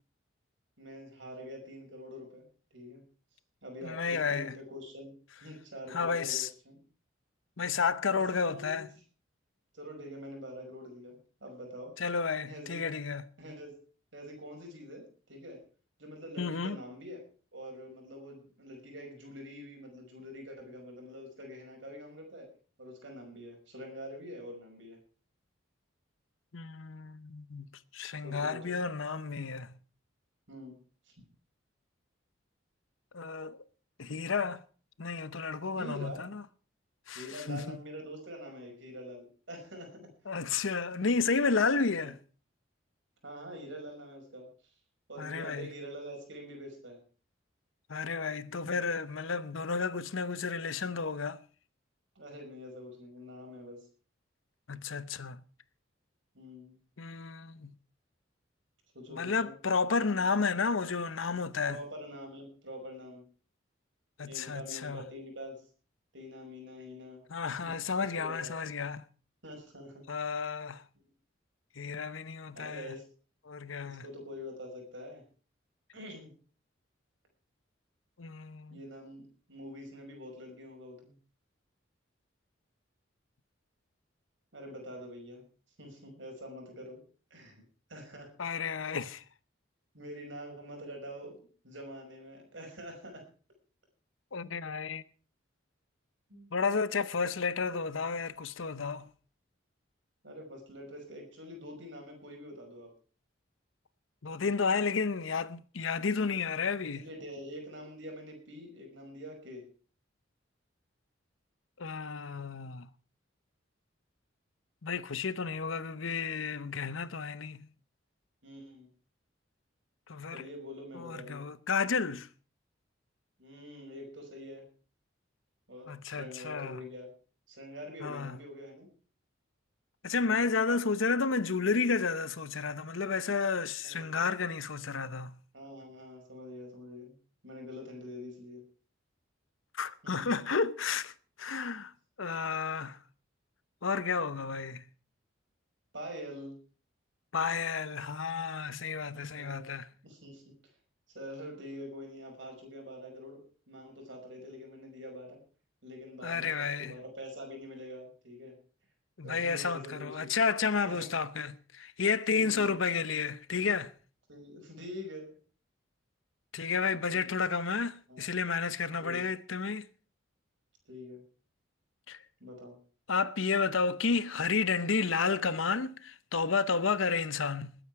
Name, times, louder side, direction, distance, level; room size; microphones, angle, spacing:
voice 1, 0.8-2.5 2.7-3.0 3.6-5.1 5.4-6.8 8.1-8.8 9.7-11.9 12.5-12.8 13.4-13.7 14.1-15.6 16.0-17.2 17.5-22.5 22.8-25.0 28.2-28.8 30.5-30.8 31.0-31.1 35.8-36.2 37.1-40.1 42.0-42.1 43.2-44.5 45.1-47.0 48.6-48.7 52.2-53.8 56.3-56.8 58.9-59.5 61.7-63.2 64.3-65.6 66.1-67.2 67.6-68.6 69.4-70.0 70.9-71.1 72.5-73.0 73.8-75.2 75.9-76.3 78.7-81.2 84.5-85.4 85.8-87.0 87.3-88.3 89.9-91.4 91.6-93.2 96.3-96.5 100.2-102.9 107.0-109.6 118.4-118.9 120.3-121.4 123.4-124.6 125.7-127.1 127.5-128.9 130.1-130.5 130.9-131.0 133.8-134.2 135.5-137.1 137.4-138.6 140.0-140.3 145.9-146.6 149.3-149.7 150.0-150.4 151.1-155.4 155.8-158.5 159.2-160.3 160.9-161.1 162.4-162.8 164.3-165.3 167.1-167.4 168.1-168.2 169.0-169.3 170.9-171.2 172.4-172.8, equal, 70° right, 5.6 m, -45 dB
voice 2, 3.8-4.5 5.9-6.5 7.6-8.9 12.0-13.2 16.4-16.8 26.5-29.7 33.1-33.6 34.0-34.6 35.0-36.4 37.1-37.8 40.3-42.2 45.2-45.7 47.9-51.4 54.7-55.4 57.0-57.7 59.1-61.8 64.2-65.0 67.3-69.0 70.1-70.8 71.8-72.9 73.5-74.0 78.2-78.8 88.4-89.2 94.3-95.0 96.5-99.1 104.2-107.0 111.8-112.9 114.8-117.7 120.1-120.4 120.9-122.3 125.9-126.8 128.0-128.4 130.0-135.4 139.8-141.1 141.4-141.9 142.2-143.0 143.8-144.8 147.3-149.8 156.2-156.9 159.2-163.9 166.5-169.9 172.1-172.2 173.1-177.7, left 5 dB, 90° left, 0.8 m, -31 dB
20.5 x 9.2 x 4.7 m
head